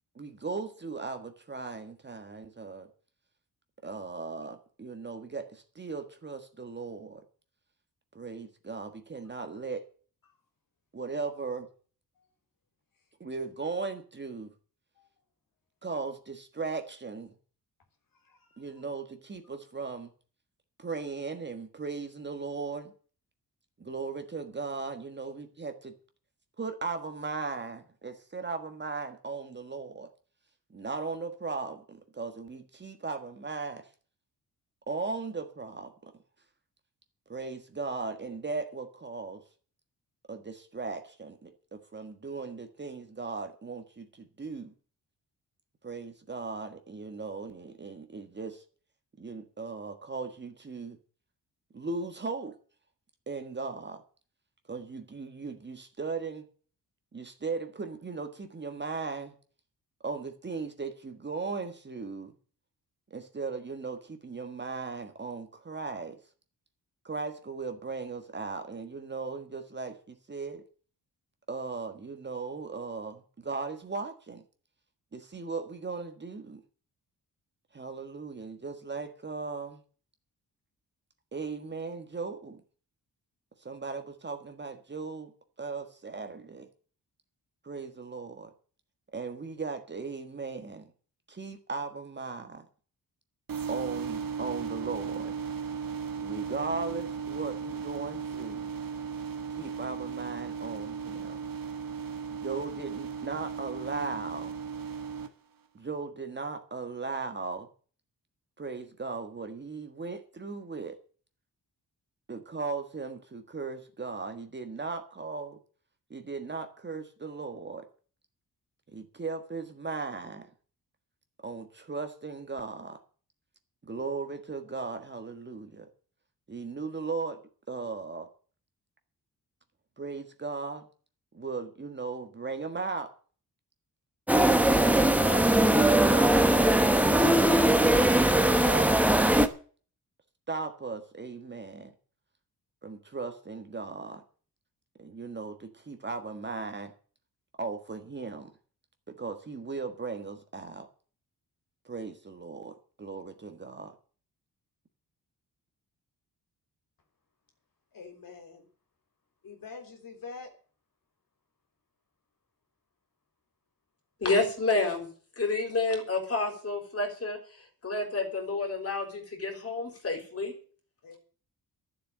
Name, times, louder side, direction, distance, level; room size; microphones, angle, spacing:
voice 1, 0.1-2.9 3.8-7.2 8.1-9.9 10.9-11.7 13.2-14.5 15.8-17.3 18.6-20.1 20.8-22.9 23.8-25.9 26.6-30.1 30.7-33.9 34.9-36.1 37.3-39.4 40.3-44.7 45.8-48.6 49.2-51.0 51.7-52.6 53.3-54.0 54.7-56.5 57.1-59.3 60.0-62.3 63.1-66.2 67.0-70.6 71.5-74.4 75.1-76.6 77.7-79.8 81.3-82.6 83.6-85.3 85.6-86.7 87.6-88.5 89.1-90.9 91.3-92.7 93.7-95.3 96.2-98.7 99.5-101.4 102.3-104.6 105.7-107.7 108.6-111.0 112.3-115.6 116.1-117.9 118.9-120.5 121.4-123.0 123.8-125.9 126.5-127.4 127.7-128.3 130.0-130.9 131.3-133.1 134.3-137.6 138.3-139.3 140.5-141.9 142.8-144.2 145.0-146.9 147.6-148.5 149.1-150.9 151.8-153.9, right 4 dB, 30° right, 1.6 m, -37 dB
sound 1, 93.5-105.3, right 6 dB, 65° right, 1.8 m, -36 dB
sound 2, 134.3-139.5, right 1 dB, 5° right, 1.1 m, -21 dB
voice 2, 157.9-158.7 159.4-160.5 171.0-171.2, left 4 dB, 60° left, 3.6 m, -44 dB
voice 3, 164.2-165.1 165.4-167.4 167.8-170.5, left 3 dB, 40° left, 4.0 m, -29 dB
13.0 x 7.5 x 8.6 m
wide cardioid pair, 145°, 37 cm